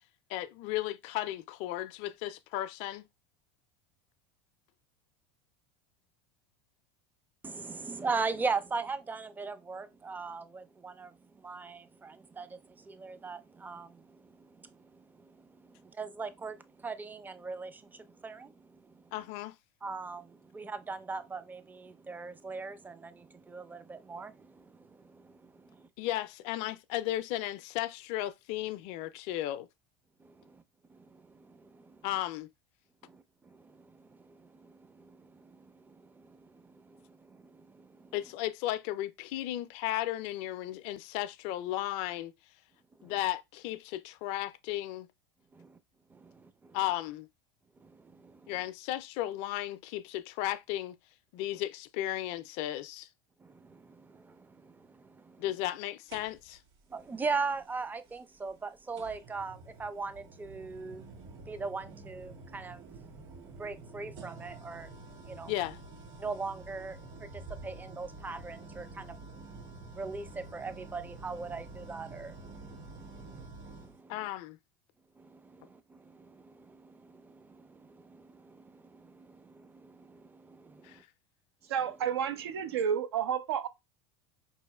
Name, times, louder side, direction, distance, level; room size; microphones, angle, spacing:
voice 1, 0.3-3.1 19.1-19.5 26.0-29.7 32.0-32.5 38.1-42.3 43.0-45.1 46.7-47.3 48.5-51.0 51.3-53.1 55.4-56.6 65.5-65.8 74.1-74.6 80.8-81.0, left 14 dB, 60° left, 0.4 m, -35 dB
voice 2, 7.4-19.1 19.8-25.9 30.2-30.6 30.9-32.1 33.0-38.2 43.0-43.1 45.5-45.8 46.1-46.8 47.8-48.7 53.4-55.4 56.9-65.5 66.2-74.3 75.2-81.0 82.7-82.8, right 4 dB, 15° right, 0.4 m, -41 dB
sound 1, 56.1-56.7 58.1-58.2 58.9-74.0, right 3 dB, 55° right, 1.7 m, -48 dB
voice 3, 81.7-83.7, right 8 dB, 85° right, 0.6 m, -31 dB
4.6 x 3.1 x 2.2 m
hypercardioid pair, 95°, 13 cm